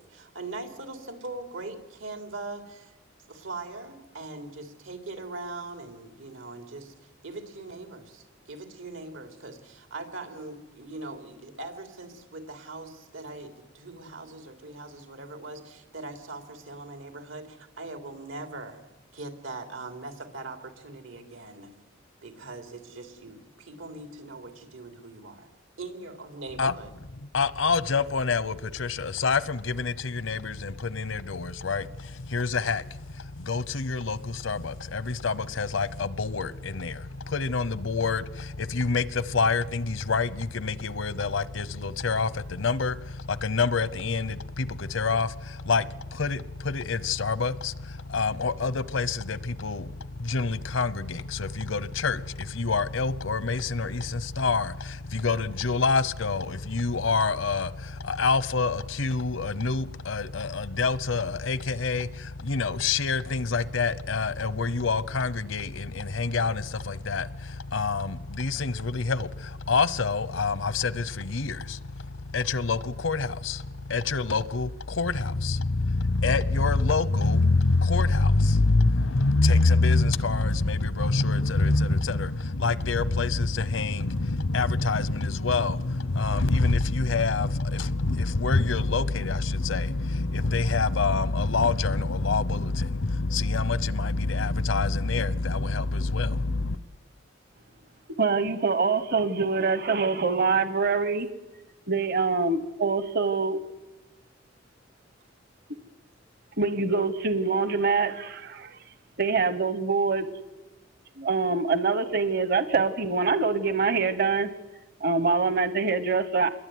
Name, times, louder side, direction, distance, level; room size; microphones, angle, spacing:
voice 1, 0.1-2.9 3.3-18.8 19.1-21.7 22.2-25.5 25.8-26.9, right 2 dB, 90° right, 3.6 m, -41 dB
voice 2, 27.3-96.8, left 3 dB, 80° left, 0.9 m, -26 dB
voice 3, 98.2-101.3 101.9-103.6 106.6-108.8 109.2-110.3 111.2-114.5 115.0-116.5, right 4 dB, 50° right, 1.0 m, -25 dB
27.5 x 22.0 x 9.4 m
head